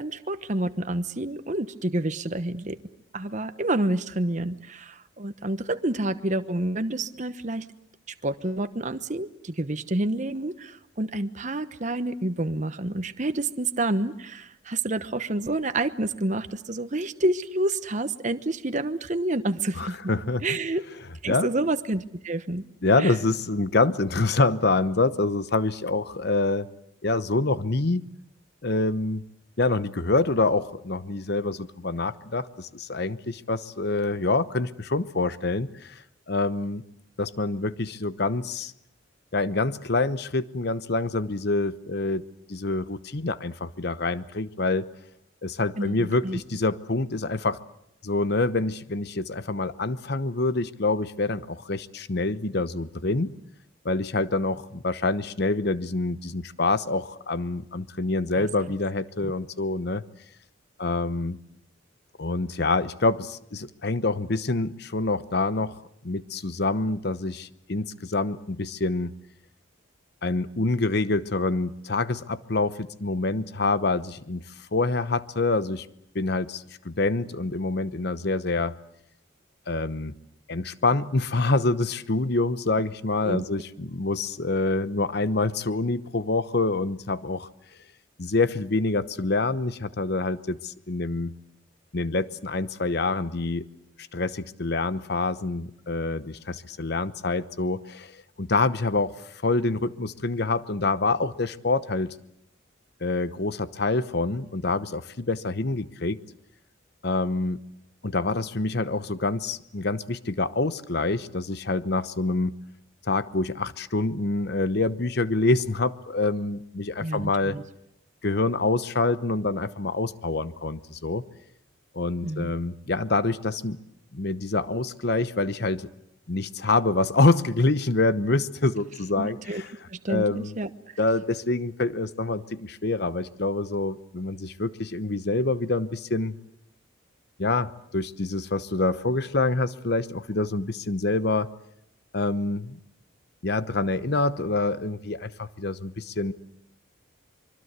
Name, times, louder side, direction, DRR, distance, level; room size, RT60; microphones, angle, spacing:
voice 1, 0.0-2.8 3.1-7.7 8.2-20.0 20.4-20.8 21.2-22.7 23.0-23.1 45.8-46.4 58.3-58.5 59.2-59.3 83.2-83.5 117.0-117.6 122.2-122.5 129.2-129.6 129.9-130.7, right 2 dB, 40° right, 10 dB, 1.1 m, -28 dB
voice 2, 19.8-20.6 21.3-21.5 22.8-26.7 27.0-28.0 28.6-29.2 29.6-36.8 37.2-38.7 39.3-42.2 42.5-44.9 45.4-47.6 48.0-53.3 53.8-60.0 60.8-61.4 62.2-65.8 66.0-69.1 70.2-74.4 74.7-75.9 76.1-78.7 79.7-80.2 80.5-87.5 88.2-91.3 91.9-93.6 94.0-99.1 99.4-102.1 103.0-106.2 107.0-107.6 108.0-112.5 113.1-117.6 118.2-121.2 121.9-123.8 124.1-125.9 126.3-129.7 130.1-130.6 131.0-136.3 137.4-141.5 142.1-142.8 143.4-146.3, left 3 dB, 55° left, 14 dB, 1.0 m, -26 dB
25.0 x 23.5 x 8.2 m, 0.76 s
head